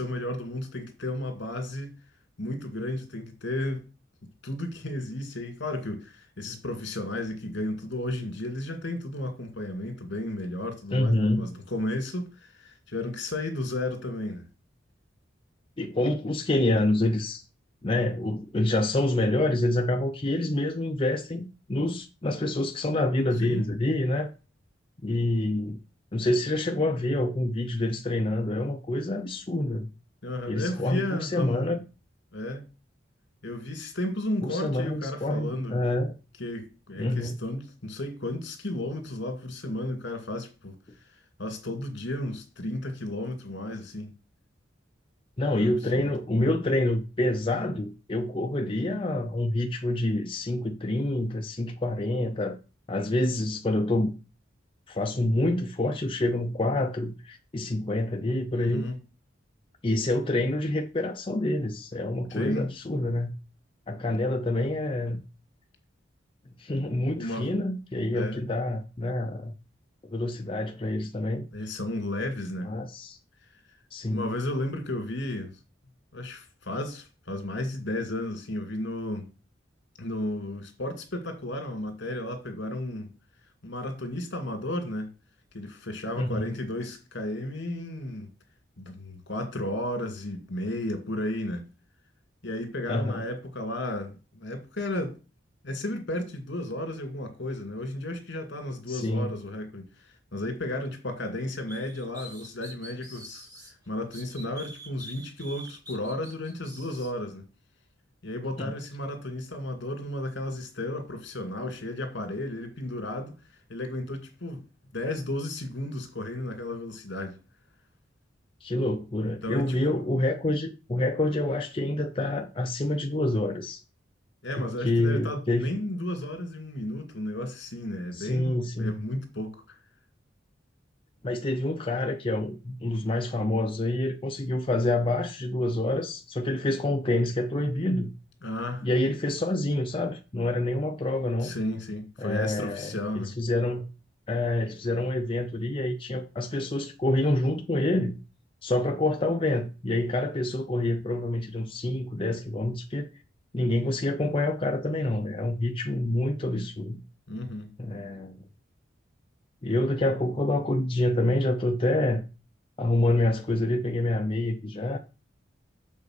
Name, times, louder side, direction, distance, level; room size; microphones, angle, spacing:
voice 1, 0.0-1.9 2.4-3.8 4.4-14.5 23.4-23.7 30.2-31.7 32.3-32.6 33.4-35.8 36.4-40.8 41.4-44.1 45.6-45.7 46.0-46.1 58.5-59.0 62.3-62.7 67.2-67.5 68.1-68.5 71.5-72.7 74.1-75.5 76.1-79.3 80.0-83.1 83.6-85.1 85.5-88.3 88.8-91.7 92.4-95.2 95.6-99.9 100.3-103.5 103.9-107.4 108.2-113.3 113.7-114.6 114.9-117.4 119.4-120.0 124.4-129.6 138.4-138.9 141.4-143.3 157.3-157.7, left 1 dB, 70° left, 2.3 m, -33 dB
voice 2, 10.9-11.5 15.8-17.4 17.8-24.3 25.0-25.8 26.1-29.9 30.5-31.8 34.4-36.1 37.0-37.4 45.4-52.6 52.9-54.1 54.9-58.8 59.8-63.4 63.9-65.2 66.6-69.5 70.0-71.5 72.6-73.2 73.9-74.3 86.2-86.6 92.9-93.2 98.9-99.3 108.6-108.7 118.6-123.8 124.6-125.7 128.1-129.0 131.2-138.1 138.8-141.6 142.2-143.9 144.3-148.2 148.6-153.1 153.5-157.0 157.8-158.4 159.6-162.2 162.8-165.0, left 1 dB, 30° left, 0.6 m, -27 dB
tooth whistle, 101.7-103.7 104.1-107.1, right 1 dB, 20° right, 2.7 m, -45 dB
7.3 x 4.1 x 6.5 m
head